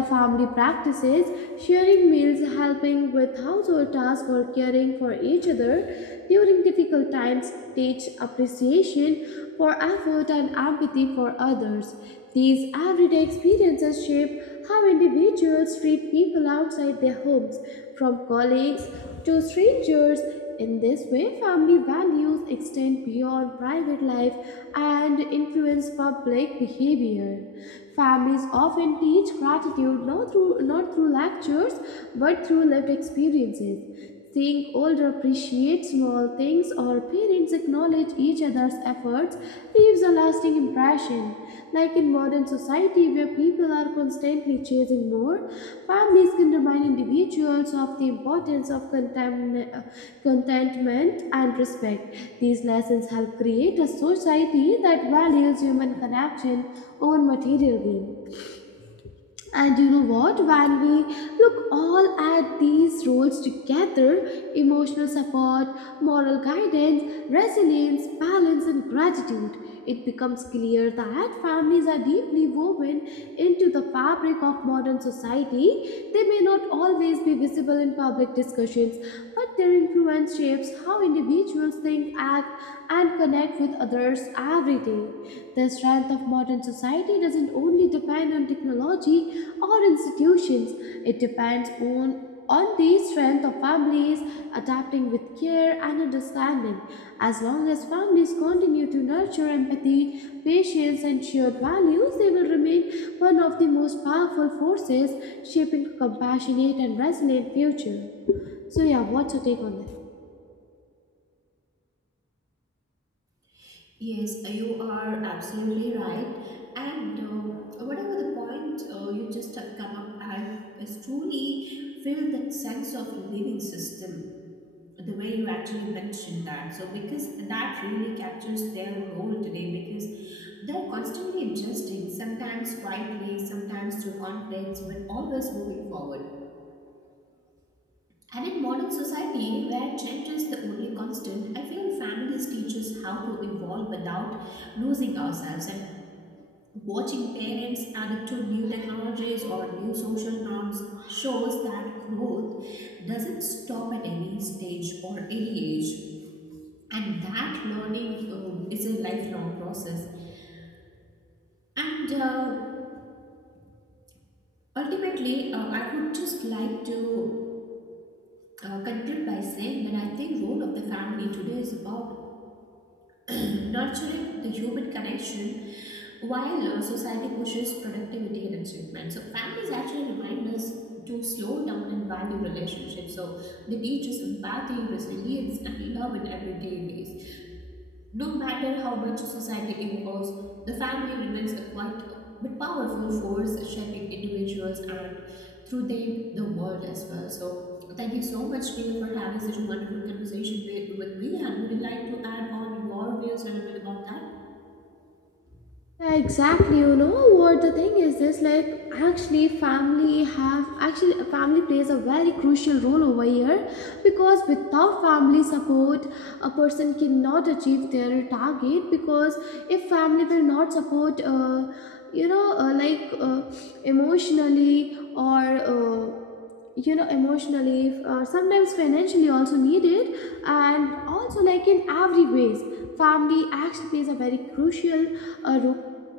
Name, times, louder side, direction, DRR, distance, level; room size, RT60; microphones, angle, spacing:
voice 1, 0.0-7.5 7.8-20.2 20.6-34.1 34.4-58.6 59.5-69.5 69.9-92.2 92.5-109.9 206.0-226.1 226.8-232.6 233.0-235.7, left 5 dB, 55° left, 7 dB, 0.3 m, -22 dB
voice 2, 113.5-124.3 125.0-136.3 138.3-145.9 146.7-156.0 156.9-160.7 161.8-162.7 164.7-167.4 168.6-172.2 173.3-187.4 188.1-190.3 190.6-204.3, equal, 20° right, 0 dB, 1.6 m, -31 dB
13.0 x 9.0 x 7.8 m, 2.7 s
head